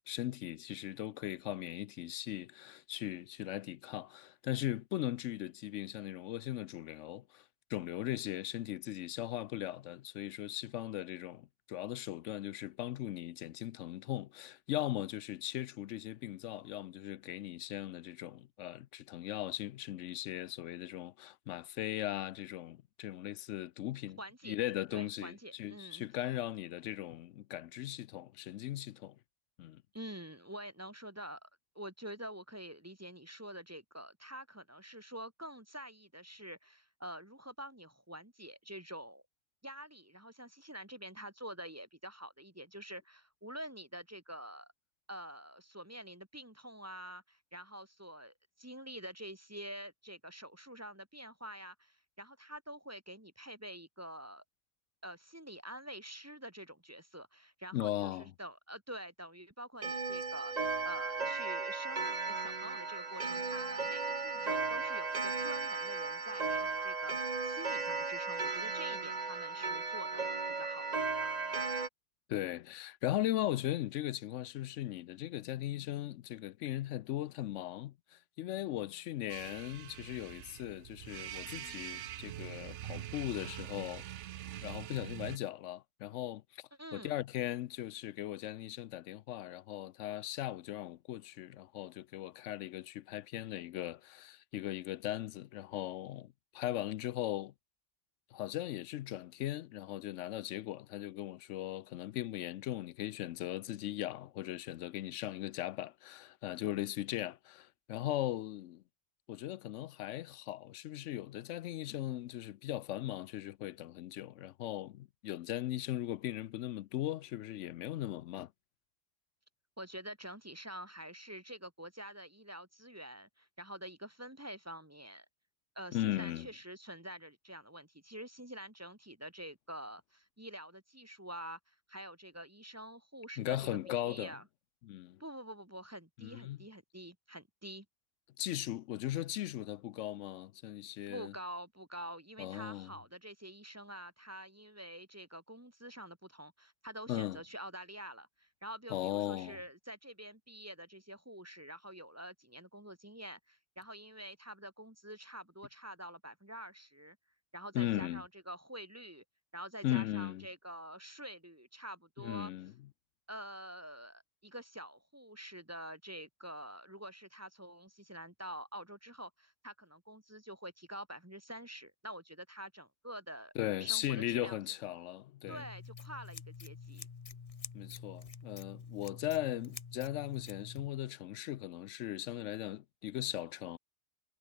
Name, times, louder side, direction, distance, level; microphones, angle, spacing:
voice 1, 0.1-7.4 7.7-24.2 24.4-29.2 29.6-29.8 57.7-58.3 72.3-84.1 84.6-97.5 98.3-108.8 109.3-118.5 125.9-126.5 133.4-134.3 134.8-135.2 136.2-136.6 138.4-141.3 142.4-142.9 147.1-147.4 148.9-149.6 157.7-158.2 159.8-160.5 162.2-162.7 173.6-175.6 177.7-183.8, left 14 dB, 85° left, 0.9 m, -38 dB
voice 2, 24.2-24.6 24.9-26.3 29.9-31.5 31.7-39.2 39.6-44.7 45.1-54.4 55.0-71.1 86.8-87.2 119.8-125.2 125.7-134.4 135.2-137.8 141.1-157.2 157.5-159.2 159.5-162.5 163.3-173.5 173.8-174.6 175.5-177.1, equal, 15° right, 1.8 m, -47 dB
Clock, 59.8-71.9, right 4 dB, 35° right, 1.4 m, -36 dB
sound 1, 79.3-85.4, right 12 dB, 75° right, 0.9 m, -44 dB
Scissors, 175.5-180.9, left 6 dB, 35° left, 0.7 m, -48 dB
omnidirectional pair, 1.2 m